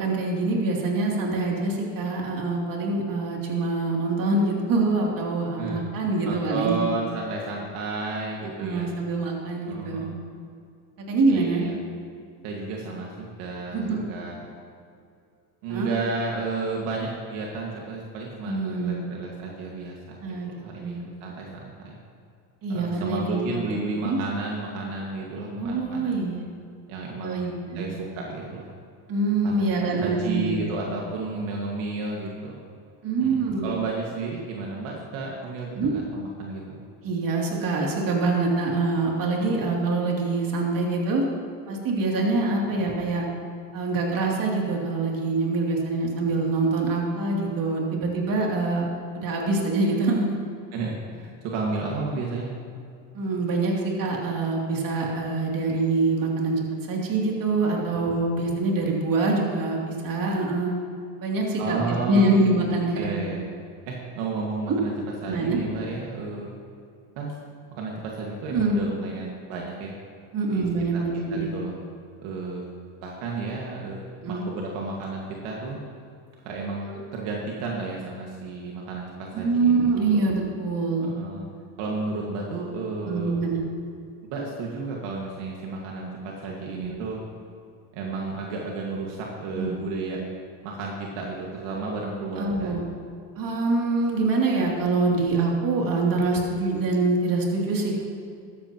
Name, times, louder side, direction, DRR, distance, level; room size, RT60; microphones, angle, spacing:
voice 1, 0.0-6.8 8.6-10.1 11.1-11.6 13.7-14.1 15.7-15.9 18.4-19.0 20.2-21.0 22.6-24.2 25.5-26.4 27.2-27.9 29.1-30.6 33.0-33.7 35.8-35.9 37.0-41.3 41.7-43.3 43.7-48.9 49.1-50.4 53.1-56.6 56.9-60.7 61.2-63.1 64.7-64.8 65.2-65.6 68.5-68.8 70.3-71.5 74.2-74.5 76.8-76.9 79.3-81.1 83.0-83.6 86.8-87.0 89.6-89.8 92.4-92.8 93.4-98.0, right 3 dB, 45° right, -2 dB, 3.0 m, -25 dB
voice 2, 6.2-8.9 9.7-10.1 11.3-11.8 12.4-14.5 15.6-22.0 22.7-26.3 26.9-27.5 27.7-28.7 29.4-32.6 33.2-36.8 50.7-52.5 61.6-62.4 63.0-63.5 63.9-64.9 65.2-66.6 67.2-67.3 67.7-69.9 70.5-70.7 70.9-71.8 72.2-72.7 73.0-75.8 76.4-80.3 81.0-81.5 81.8-83.4 84.3-87.2 87.9-90.2 90.6-92.8, right 3 dB, 70° right, -2 dB, 2.0 m, -32 dB
15.0 x 12.5 x 3.0 m, 2.4 s
supercardioid pair, 95°, 47 cm